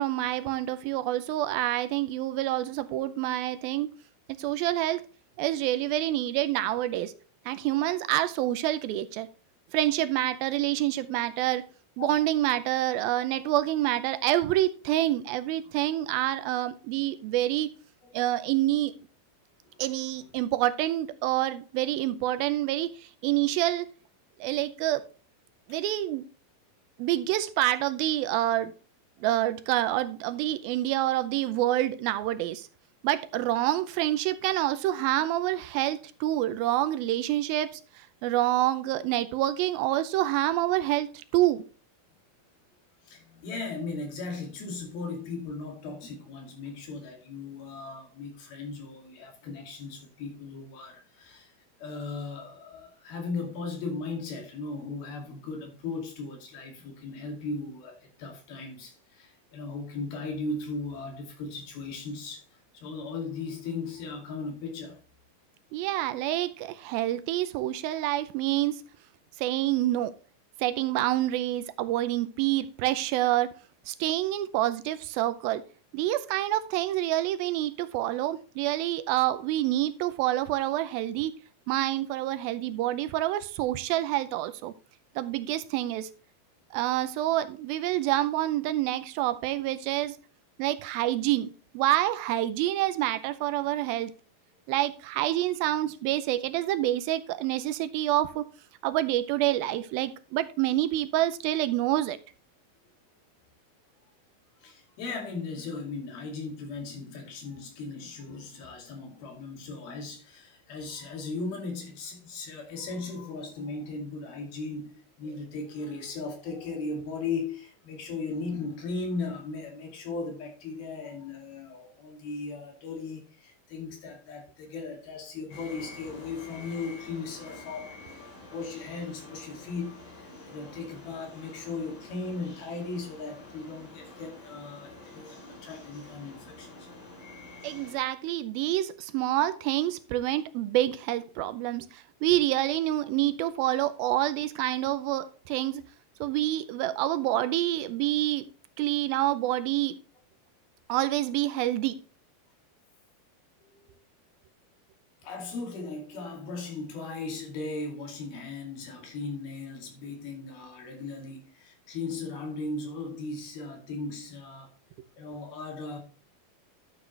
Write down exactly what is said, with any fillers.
from my point of view also, I think you will also support my thing, that social health is really very needed nowadays, that humans are social creature. Friendship matter, relationship matter, bonding matter, uh, networking matter, everything everything are uh, the very uh, any any important or very important, very initial, uh, like uh, very biggest part of the uh, uh, ca- or of the India or of the world nowadays. But wrong friendship can also harm our health too. Wrong relationships, wrong networking also harm our health too. Yeah, I mean, exactly. Choose supportive people, not toxic ones. Make sure that you uh, make friends or you have connections with people who are uh, having a positive mindset, you know, who have a good approach towards life, who can help you uh, at tough times, you know, who can guide you through uh, difficult situations. So, all these things uh, come in a picture. Yeah, like healthy social life means saying no, setting boundaries, avoiding peer pressure, staying in positive circle. These kind of things really we need to follow. Really, uh, we need to follow for our healthy mind, for our healthy body, for our social health also. The biggest thing is, uh, so we will jump on the next topic, which is like hygiene. Why hygiene is matter for our health? Like hygiene sounds basic. It is the basic necessity of our day-to-day life. Like, but many people still ignores it. Yeah, I mean, so I mean, hygiene prevents infections, skin issues, uh, stomach problems. So as as as a human, it's it's, it's uh, essential for us to maintain good hygiene. You need to take care of yourself, take care of your body, make sure you're neat and clean. Uh, ma- make sure the bacteria and uh, all the uh, dirty things that that they get attached to your body stay away from you. Clean yourself up. Wash your hands, wash your feet, you know, take a bath, make sure you're clean and tidy so that you don't get, get uh, attract any kind of infections. Exactly. These small things prevent big health problems. We really nu- need to follow all these kind of uh, things. So we, our body be clean, our body always be healthy. Absolutely, like uh, brushing twice a day, washing hands, uh, clean nails, bathing uh, regularly, clean surroundings. All of these uh, things, uh, you know, are uh,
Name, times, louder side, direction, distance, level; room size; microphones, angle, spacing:
voice 1, 0.0-3.9 4.4-5.0 5.4-7.1 7.5-9.3 9.7-11.7 12.0-17.7 18.1-18.9 19.8-23.9 24.4-25.0 25.7-26.3 27.0-28.7 29.2-32.7 33.0-41.6 65.7-68.8 69.4-70.1 70.6-73.5 73.9-75.6 75.9-81.3 81.7-84.7 85.2-86.1 86.7-90.2 90.6-94.1 94.7-98.4 98.8-102.2 137.6-145.8 146.2-148.5 148.8-150.0 150.9-152.0, right 14 dB, 85° right, 2.4 m, -27 dB
voice 2, 43.0-51.5 51.8-62.4 62.7-65.0 104.6-136.9 153.6-153.7 155.2-164.7 165.2-166.0, left 3 dB, 80° left, 4.3 m, -37 dB
sound 1, 125.5-138.0, left 2 dB, 60° left, 4.8 m, -47 dB
12.0 x 7.9 x 3.2 m
omnidirectional pair, 4.3 m